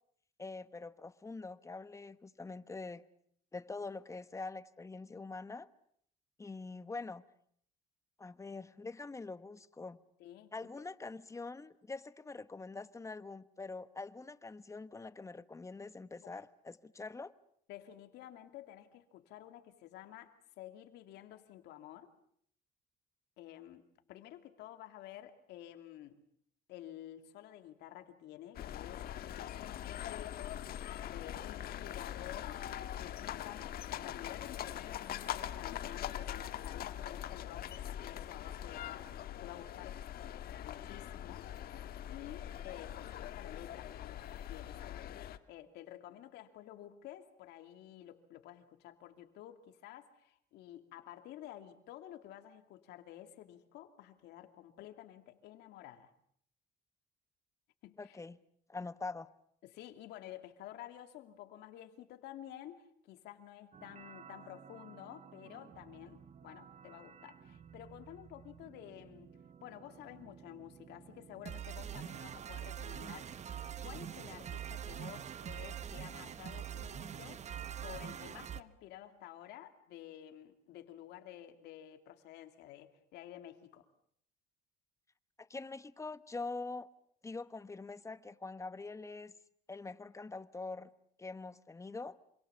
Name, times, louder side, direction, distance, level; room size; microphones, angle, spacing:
voice 1, 0.4-3.0 3.5-5.7 6.4-7.2 8.2-10.0 10.5-17.3 58.0-58.4 58.7-59.3 85.4-86.9 87.2-89.3 89.7-90.9 91.2-92.2, left 3 dB, 20° left, 1.2 m, -44 dB
voice 2, 17.7-22.1 23.4-26.2 26.7-29.1 29.5-30.4 31.1-32.6 33.0-39.1 39.4-40.0 40.6-41.5 42.1-45.0 45.5-56.1 57.8-58.2 59.6-73.5 73.8-77.4 77.8-83.8, left 12 dB, 85° left, 2.6 m, -51 dB
sound 1, 28.5-45.4, left 11 dB, 65° left, 1.5 m, -42 dB
sound 2, 63.7-78.6, right 9 dB, 45° right, 1.1 m, -46 dB
27.5 x 26.0 x 7.0 m
cardioid pair, 110°, 17 cm